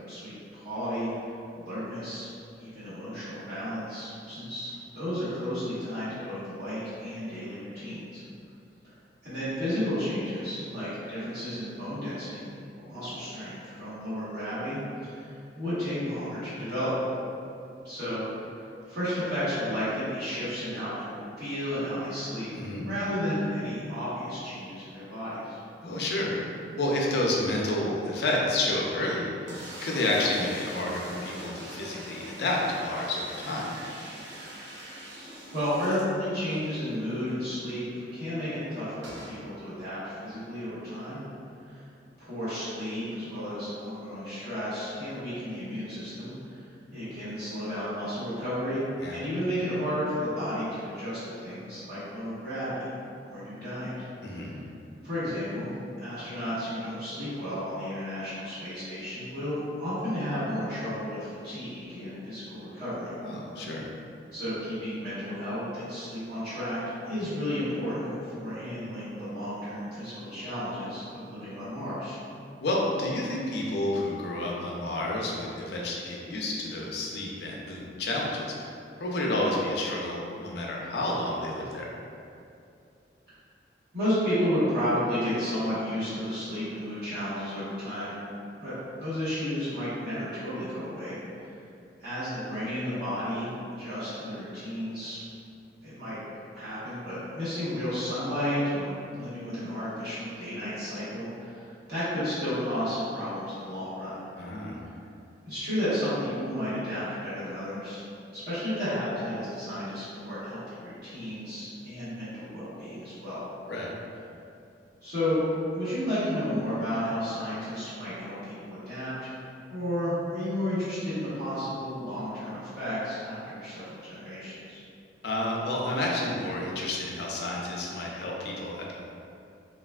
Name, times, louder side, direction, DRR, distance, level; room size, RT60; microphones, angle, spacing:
voice 1, 0.1-2.3 2.6-8.2 9.2-12.5 12.8-16.9 17.8-18.3 18.5-21.1 21.4-25.6 34.8-35.0 35.5-37.8 38.1-41.2 41.6-41.9 42.2-46.6 46.9-52.8 53.3-54.6 55.0-63.1 64.3-66.8 67.0-72.2 83.9-88.2 88.6-88.7 89.0-91.5 92.0-93.5 93.8-95.2 95.8-96.3 96.5-104.2 105.4-108.0 108.3-113.4 115.0-115.4 115.7-119.3 119.7-124.8, equal, 60° right, -14 dB, 1.2 m, -32 dB
voice 2, 22.5-22.9 25.8-26.4 26.8-33.7 49.0-49.3 54.2-54.6 63.2-63.9 72.6-78.5 79.0-81.9 104.4-104.8 113.7-113.9 125.2-128.9, left 1 dB, 65° left, -2 dB, 0.5 m, -30 dB
sound 1, 29.5-36.6 37.0-37.1 37.3-37.4 39.0-39.4, right 1 dB, 75° right, 0.6 m, -42 dB
3.2 x 2.4 x 2.3 m, 2.5 s
head